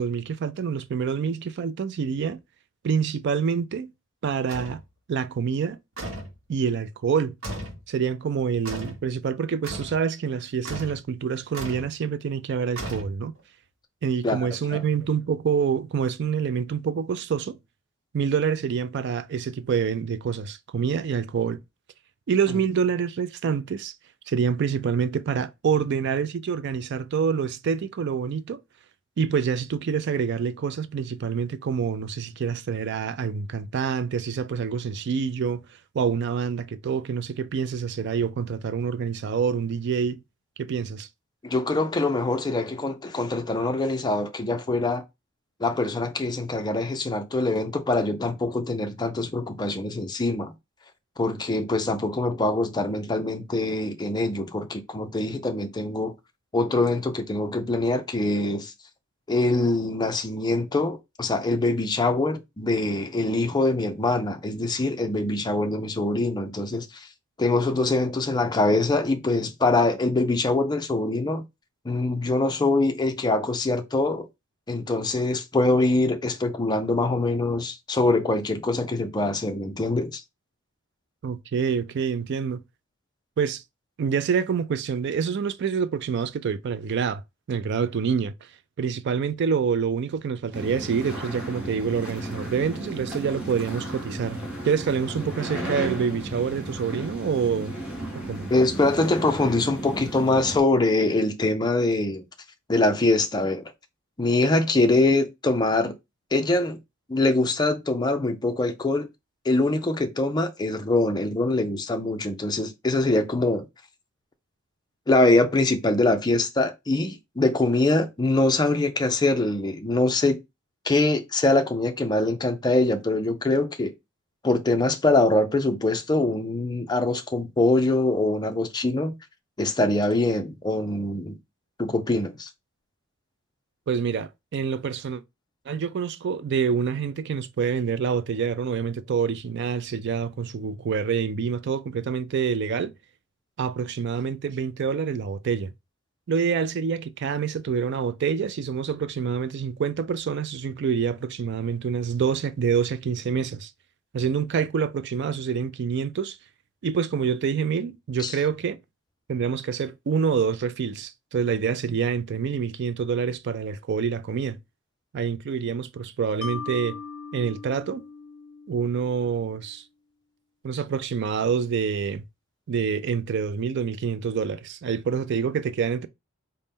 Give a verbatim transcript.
dos mil que faltan o los primeros mil que faltan se iría principalmente para la comida y el alcohol. Serían como el principal porque pues tú sabes que en las fiestas, en las culturas colombianas siempre tiene que haber alcohol, ¿no? Y como es Claro, un claro. evento un poco, como es un elemento un poco costoso, mil dólares serían para ese tipo de, de cosas, comida y alcohol. Y los mil dólares restantes serían principalmente para ordenar el sitio, organizar todo lo estético, lo bonito. Y pues ya si tú quieres agregarle cosas, principalmente como, no sé si quieras traer a, a algún cantante, así sea pues algo sencillo, o a una banda que toque, no sé qué pienses hacer ahí, o contratar a un organizador, un D J, ¿qué piensas? Yo creo que lo mejor sería que cont- contratar a un organizador que ya fuera la persona que se encargara de gestionar todo el evento para yo tampoco tener tantas preocupaciones encima, porque pues tampoco me puedo agostar mentalmente en ello, porque como te dije, también tengo otro evento que tengo que planear, que es el nacimiento, o sea, el baby shower de el hijo de mi hermana, es decir, el baby shower de mi sobrino. Entonces, tengo esos dos eventos en la cabeza y pues para el baby shower del sobrino, mm, yo no soy el que va a costear todo, entonces puedo ir especulando más o menos sobre cualquier cosa que se pueda hacer, ¿me entiendes? Ok, ok, entiendo. Pues ya sería como cuestión de, esos son los precios aproximados que te doy para el grado, el grado de tu niña. Principalmente lo, lo único que nos faltaría decidir es pues ya como te digo el organizador de eventos, el resto ya lo podríamos cotizar. ¿Quieres que hablemos un poco acerca del baby shower de tu sobrino o, o cómo? Eh, espérate, te profundizo un poquito más sobre el tema de, de la fiesta. A ver, mi hija quiere tomar, ella le gusta tomar muy poco alcohol, el único que toma es ron, el ron le gusta mucho, entonces esa sería como la bebida principal de la fiesta y de comida no sabría qué hacerle, no sé qué sea la comida que más le encanta a ella, pero yo creo que por temas para ahorrar presupuesto, un arroz con pollo o un arroz chino estaría bien. O un- ¿Tú qué opinas? Pues mira, en lo personal yo conozco de una gente que nos puede vender la botella de ron, obviamente todo original, sellado con su Q R en Vima, todo completamente legal, a aproximadamente veinte dólares la botella. Lo ideal sería que cada mesa tuviera una botella. Si somos aproximadamente cincuenta personas, eso incluiría aproximadamente unas doce a- de doce a quince mesas. Haciendo un cálculo aproximado, eso serían quinientos. Y pues como yo te dije mil, yo creo que tendríamos que hacer uno o dos refills. Entonces la idea sería entre mil y mil quinientos dólares para el alcohol y la comida. Ahí incluiríamos pues probablemente en el trato unos unos aproximados de, de entre dos mil y dos mil quinientos dólares. Ahí por eso te digo que te quedan entre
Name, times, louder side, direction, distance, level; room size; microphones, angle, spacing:
voice 1, 0.0-2.4 2.8-3.9 4.2-4.8 5.1-5.8 6.5-7.3 7.9-13.3 14.0-17.6 18.1-21.6 22.3-23.9 24.3-28.6 29.2-35.6 35.9-40.2 40.6-41.1 81.2-82.6 83.4-83.6 84.0-87.2 87.5-88.3 88.8-94.4 94.6-97.7 98.3-98.5 133.9-135.2 135.7-142.9 143.6-145.7 146.3-153.7 154.1-156.4 156.8-158.8 159.3-164.6 165.1-167.0 167.3-168.1 168.7-169.8 170.6-172.2 172.7-176.1, right 6 dB, 55° right, 0.3 m, -26 dB
sound 1, 4.5-4.8 6.0-6.4 7.4-7.8 8.7-9.0 9.6-10.0 10.7-11.0 11.5-11.9 12.8-13.4, right 1 dB, 70° right, 1.0 m, -35 dB
voice 2, 14.2-14.8 41.4-45.0 45.6-50.5 51.2-56.1 56.5-58.7 59.3-67.1 67.4-71.4 71.8-74.3 74.7-80.2 98.5-102.2 102.7-103.7 104.2-105.9 106.3-106.8 107.1-109.1 109.5-113.6 115.1-120.4 120.9-123.9 124.4-129.2 129.6-131.4 131.8-132.5 158.2-158.3, left 2 dB, 20° left, 0.5 m, -24 dB
sound 2, 90.5-100.6, right 1 dB, 5° right, 1.2 m, -34 dB
Mallet percussion, 166.4-169.7, left 5 dB, 80° left, 0.5 m, -39 dB
4.0 x 2.2 x 3.5 m
head